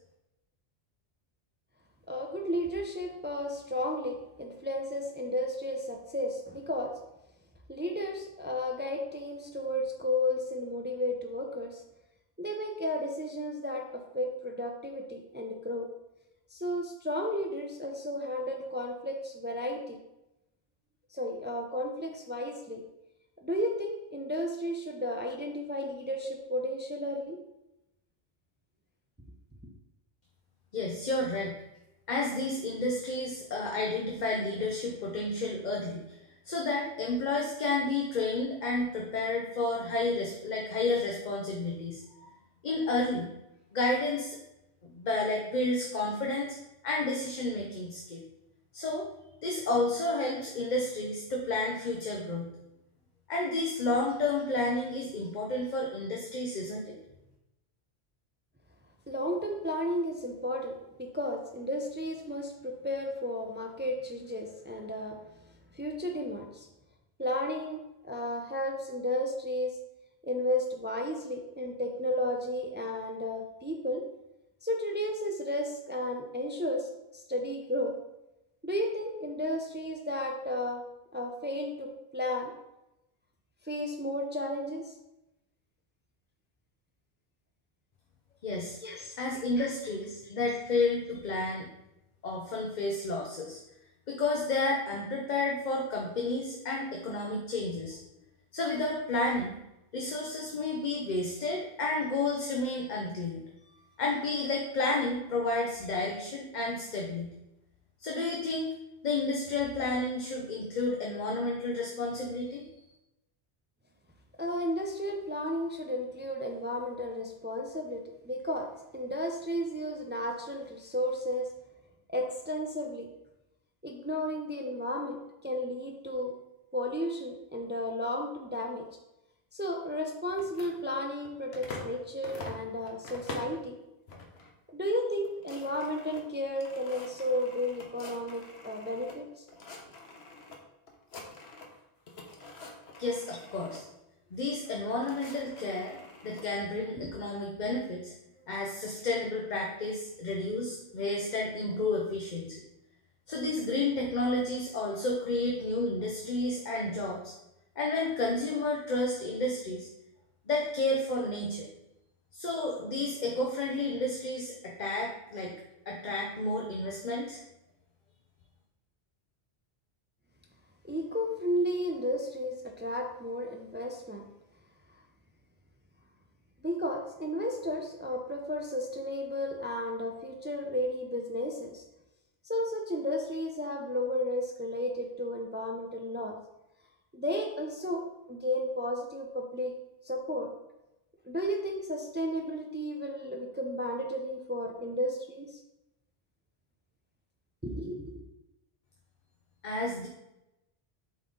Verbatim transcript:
Uh, good leadership uh, strongly influences industrial success because leaders uh, guide teams towards goals and motivate workers. They make uh, decisions that affect productivity and growth. So, strong leaders also handle conflicts variety, sorry, uh, conflicts wisely. Do you think industry should uh, identify leadership potential early? Yes, you're right. As these industries uh, identify leadership potential early, so that employees can be trained and prepared for high res- like higher responsibilities. In early, guidance bu- like builds confidence and decision making skill. So this also helps industries to plan future growth. And this long term planning is important for industries, isn't it? Long term planning is important because industries must prepare for market changes and uh, future demands. Planning uh, helps industries invest wisely in technology and uh, people, so it reduces risk and ensures steady growth. Do you think industries that uh, uh, fail to plan face more challenges? Yes, as industries that fail to plan often face losses because they are unprepared for companies and economic changes. So, without planning, resources may be wasted and goals remain unclear. And be like planning provides direction and stability. So, do you think the industrial planning should include environmental responsibility? Uh, industrial planning should include environmental responsibility because industries use natural resources extensively. Ignoring the environment can lead to pollution and uh, long term damage. So, responsible planning protects nature and uh, society. Do you think environmental care can also bring economic uh, benefits? Yes, of course. These environmental care that can bring economic benefits as sustainable practice reduce waste and improve efficiency. So these green technologies also create new industries and jobs. And when consumer trust industries that care for nature, so these eco-friendly industries attack like attract more investments. Eco friendly industries attract more investment because investors uh, prefer sustainable and uh, future ready businesses. So, such industries have lower risk related to environmental laws. They also gain positive public support. Do you think sustainability will become mandatory for industries? As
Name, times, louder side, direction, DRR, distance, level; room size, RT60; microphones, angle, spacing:
voice 1, 2.1-6.9 7.7-11.8 12.4-15.9 16.5-20.0 21.1-22.8 23.4-27.4 29.6-29.7 59.1-60.7 61.0-65.2 65.7-66.7 67.2-69.7 70.2-74.0 74.6-78.0 78.6-80.8 81.1-82.5 83.6-84.9 88.8-89.2 89.6-89.7 90.8-90.9 114.4-121.5 122.1-123.1 123.8-125.2 125.4-126.4 126.7-128.9 129.5-133.8 134.7-139.4 147.0-147.1 170.8-174.2 176.6-181.8 182.4-186.4 187.1-188.0 188.3-189.7 190.0-190.5 191.2-195.6 197.6-198.3, left 1 dB, 15° right, 2 dB, 0.4 m, -33 dB
voice 2, 30.7-31.6 32.1-36.2 36.4-42.0 42.6-43.3 43.7-44.4 44.8-46.6 46.8-48.2 48.7-49.1 49.4-52.5 53.3-56.9 88.4-88.8 89.2-91.7 92.2-93.6 94.1-98.0 98.5-99.6 99.9-103.4 104.0-107.3 108.0-108.7 109.0-112.6 143.0-143.8 144.3-146.0 146.2-148.1 148.5-152.6 153.3-157.3 157.8-159.9 160.5-161.7 162.3-165.5 165.9-167.4 199.6-200.1, left 2 dB, 45° left, -1 dB, 0.8 m, -31 dB
sound 1, 130.3-131.9 132.2-133.6 134.1-134.5 134.8-134.9 135.2-139.2 139.5-140.6 140.9-141.8 142.1-143.8 144.6-146.4, left 3 dB, 70° left, 1.2 m, -46 dB
7.1 x 4.2 x 3.8 m, 0.91 s
omnidirectional pair, 1.1 m